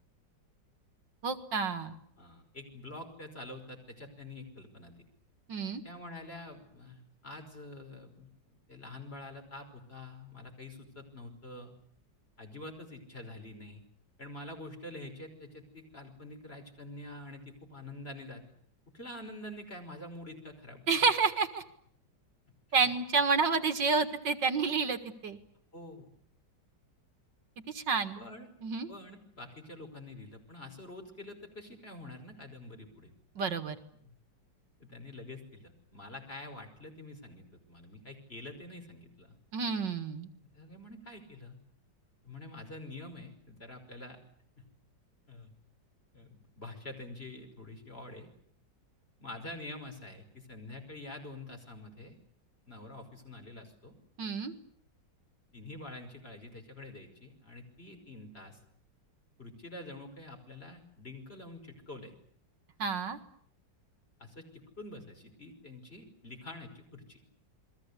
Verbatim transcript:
हो का? हां, एक ब्लॉग त्या चालवतात त्याच्यात त्यांनी एक कल्पना दिली. हं. त्या म्हणाल्या, अ, "आज अ, ते लहान बाळाला ताप होता. मला काही सुचत नव्हतं. अजिबातच इच्छा झाली नाही. कारण मला गोष्ट लिहायची आहे त्याच्यात ती काल्पनिक राजकन्या आणि ती खूप आनंदाने जाते." कुठल्या आनंदाने काय माझा मूड इतका खराब होता. त्यांच्या मनामध्ये जे होतं ते त्यांनी लिहिलं तिथे. हो. किती छान. पण, हं, हं. पण बाकीच्या लोकांनी लिहिलं. पण असं रोज केलं तर कशी काय होणार ना कादंबरी पुढे. बरोबर. तर त्यांनी लगेच दिलं. मला काय वाटलं ते मी सांगितलं तुम्हाला. मी काय केलं ते नाही सांगितलं. हं. तर ते म्हणे, "काय केलं?" म्हणे, "माझा नियम आहे जरा आपल्याला अ, अ, भाषा त्यांची थोडीशी ऑड आहे. माझा नियम असा आहे, की संध्याकाळी या दोन तासामध्ये नवरा ऑफिसहून आलेला असतो. हं. तिन्ही बाळांची काळजी त्याच्याकडे द्यायची आणि ती तीन तास खुर्चीला जणू काही आपल्याला डिंक लावून चिटकवलंय हां. असं चिकटून बसायची. ती त्यांची लिखाणाची खुर्ची.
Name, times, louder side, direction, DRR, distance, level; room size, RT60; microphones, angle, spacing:
voice 1, 1.2-2.0 5.5-5.8 20.9-21.6 22.7-25.4 27.7-28.2 28.6-28.9 33.4-33.8 39.5-40.3 54.2-54.5 62.8-63.2, right 5 dB, 75° right, 9 dB, 2.5 m, -29 dB
voice 2, 2.2-5.1 5.8-8.3 8.7-11.8 12.4-13.8 14.2-18.4 18.9-20.8 22.7-22.9 25.7-26.1 28.2-28.5 28.9-33.1 34.0-34.1 34.8-39.4 40.5-41.6 42.2-44.2 44.6-44.7 45.3-45.5 46.1-48.3 49.2-52.2 52.7-54.0 55.5-58.6 59.4-62.1 64.2-67.2, left 2 dB, 30° left, 4 dB, 5.6 m, -47 dB
29.5 x 22.0 x 8.4 m, 0.64 s
omnidirectional pair, 2.0 m